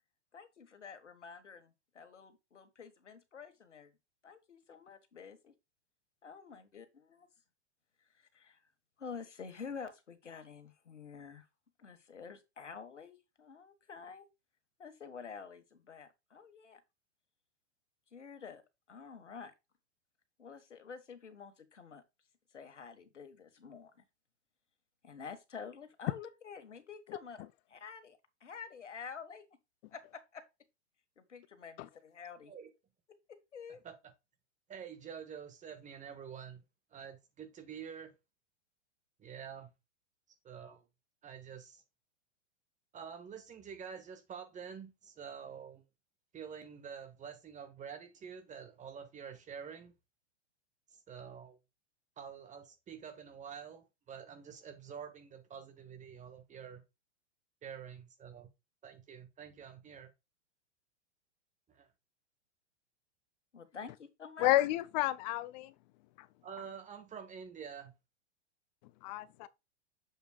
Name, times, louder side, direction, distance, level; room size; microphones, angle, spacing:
voice 1, 0.3-3.9 4.2-5.5 6.2-7.3 8.1-8.6 9.0-11.5 11.8-14.3 14.8-16.8 18.1-18.6 18.9-19.5 20.4-22.0 22.5-24.0 25.0-29.4 29.9-30.4 31.2-32.5 33.3-33.8 63.5-64.5, left 6 dB, 80° left, 1.6 m, -49 dB
voice 2, 34.7-36.6 36.9-38.1 39.2-39.7 40.4-40.8 41.2-41.8 42.9-45.8 46.3-49.9 50.9-51.6 52.2-56.8 57.6-58.5 58.8-60.1 61.7-61.9 66.4-67.9, right 7 dB, 20° right, 1.6 m, -47 dB
voice 3, 64.4-65.7 66.2-66.3 69.0-69.5, left 16 dB, 40° left, 0.6 m, -31 dB
7.3 x 7.0 x 2.3 m
figure-of-eight pair, 105°, 35 cm